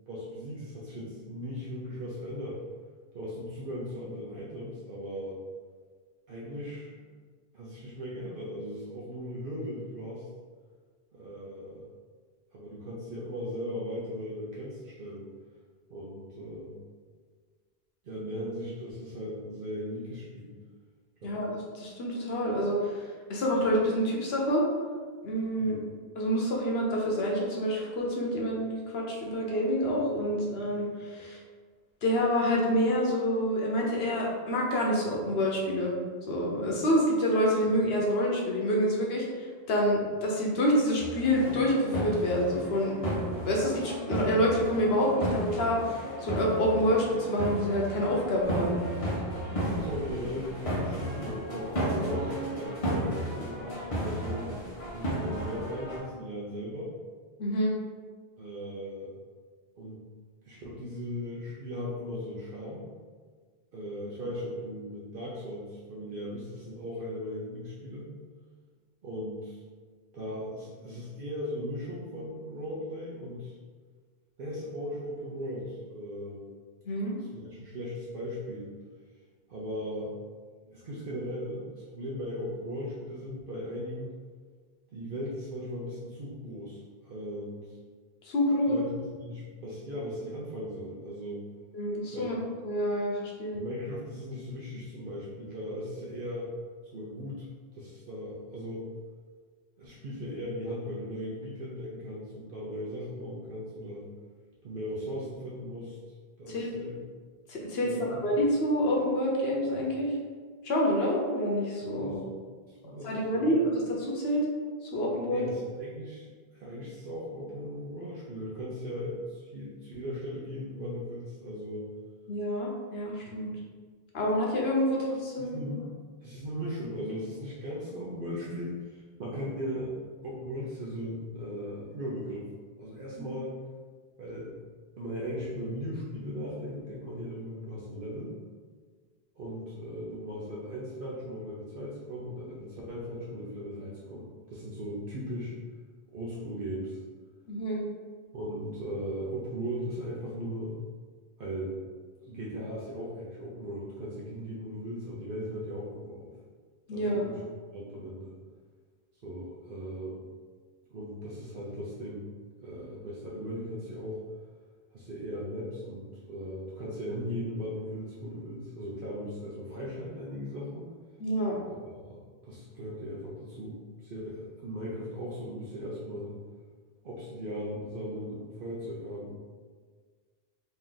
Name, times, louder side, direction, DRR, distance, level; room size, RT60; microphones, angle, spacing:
voice 1, 0.1-2.6 3.1-5.4 6.3-7.0 7.5-10.3 11.1-11.9 12.5-15.3 15.9-16.8 18.0-20.6 21.2-21.3 25.6-25.8 49.4-54.5 54.9-56.9 58.4-59.1 59.8-60.1 60.4-62.9 63.7-68.1 69.0-69.7 70.1-73.5 74.4-76.4 77.2-78.7 79.5-80.1 80.7-84.1 84.9-87.8 88.7-91.4 92.1-92.3 93.5-96.5 96.9-97.5 97.8-98.9 99.8-104.1 104.6-106.0 106.4-107.0 107.8-108.2 111.8-112.2 112.7-113.6 115.3-116.3 116.5-121.9 123.3-123.4 125.4-125.9 126.2-130.0 130.2-132.5 132.8-133.5 134.2-134.5 135.0-138.4 139.4-145.5 146.1-147.0 148.3-150.8 151.4-151.8 152.2-156.3 156.9-157.4 157.7-158.3 159.2-160.3 160.9-162.3 162.6-164.2 164.9-170.9 171.7-176.4 177.0-179.4, equal, 60° right, -6 dB, 0.8 m, -38 dB
voice 2, 21.2-22.9 23.3-24.6 25.2-25.8 26.2-31.4 32.0-35.9 36.3-39.2 39.7-43.0 43.4-48.8 57.4-57.7 76.9-77.2 88.3-88.8 91.7-92.4 92.6-93.6 106.5-106.7 107.5-110.1 110.6-112.2 113.0-113.7 114.0-114.4 114.9-115.4 122.3-123.5 124.1-125.6 133.3-133.4 147.5-147.8 156.9-157.3 171.2-171.6, equal, 80° left, -2 dB, 1.0 m, -27 dB
sound 1, 41.0-56.0, equal, 35° left, 0.9 m, -34 dB
3.1 x 2.8 x 3.8 m, 1.5 s
omnidirectional pair, 1.0 m